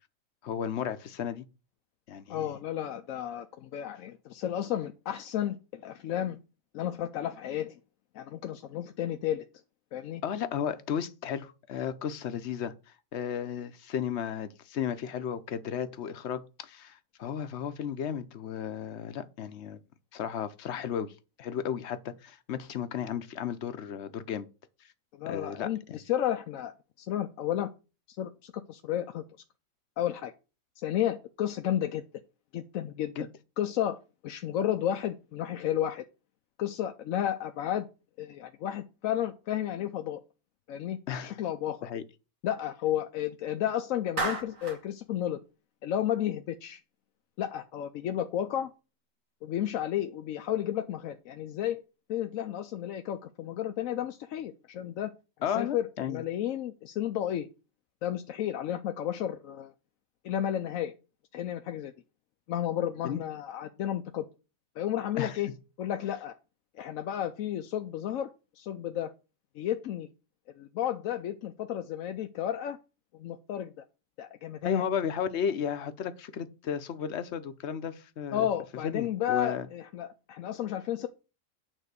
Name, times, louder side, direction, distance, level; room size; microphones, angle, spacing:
voice 1, 0.4-1.4 2.1-2.6 10.2-12.7 13.1-19.8 20.1-21.1 21.4-24.5 25.3-26.0 33.2-33.3 41.1-41.4 41.8-42.0 55.4-56.2 63.0-63.2 65.2-65.4 74.6-78.5 78.8-79.7, left 8 dB, 60° left, 1.0 m, -34 dB
voice 2, 2.3-6.4 6.7-7.8 8.1-9.4 9.9-10.2 25.1-26.7 27.0-27.7 28.1-29.2 30.0-30.3 30.8-32.0 32.5-33.1 33.6-34.0 34.2-36.0 36.6-37.9 38.2-40.2 40.7-41.0 41.2-41.8 42.4-45.4 45.8-46.8 47.4-48.7 49.4-51.8 52.1-55.1 55.5-57.5 58.0-59.7 60.2-60.9 61.3-61.9 62.5-64.3 64.8-65.5 65.8-66.3 66.8-68.3 68.6-69.1 69.6-70.1 70.6-72.8 73.1-73.7 74.2-74.8 78.3-81.1, left 11 dB, 85° left, 1.0 m, -32 dB
Clapping, 44.2-44.9, right 2 dB, 80° right, 2.2 m, -32 dB
9.0 x 3.6 x 6.7 m
omnidirectional pair, 1.4 m